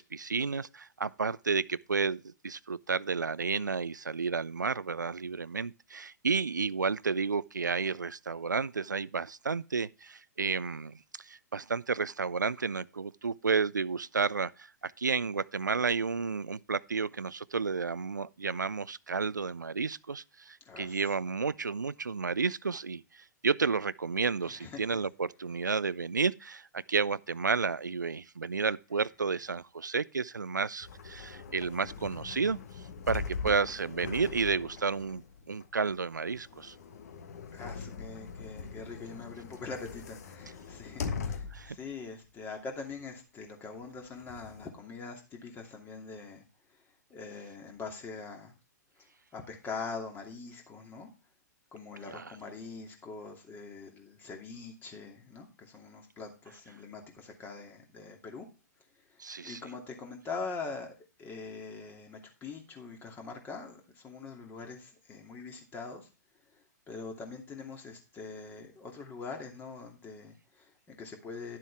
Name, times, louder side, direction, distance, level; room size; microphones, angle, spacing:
voice 1, 0.0-32.6 33.1-36.7 41.5-41.8 52.1-52.3 59.2-59.6, right 5 dB, 90° right, 0.4 m, -31 dB
voice 2, 20.6-21.0 24.4-25.0 37.5-46.4 47.1-48.5 49.3-51.1 51.7-58.5 59.1-66.1 66.5-71.6, left 4 dB, 20° left, 2.6 m, -43 dB
sound 1, 30.8-41.8 42.3-42.4 43.8-44.7, left 5 dB, 60° left, 1.3 m, -41 dB
11.5 x 7.4 x 3.5 m
figure-of-eight pair, 115°, 10 cm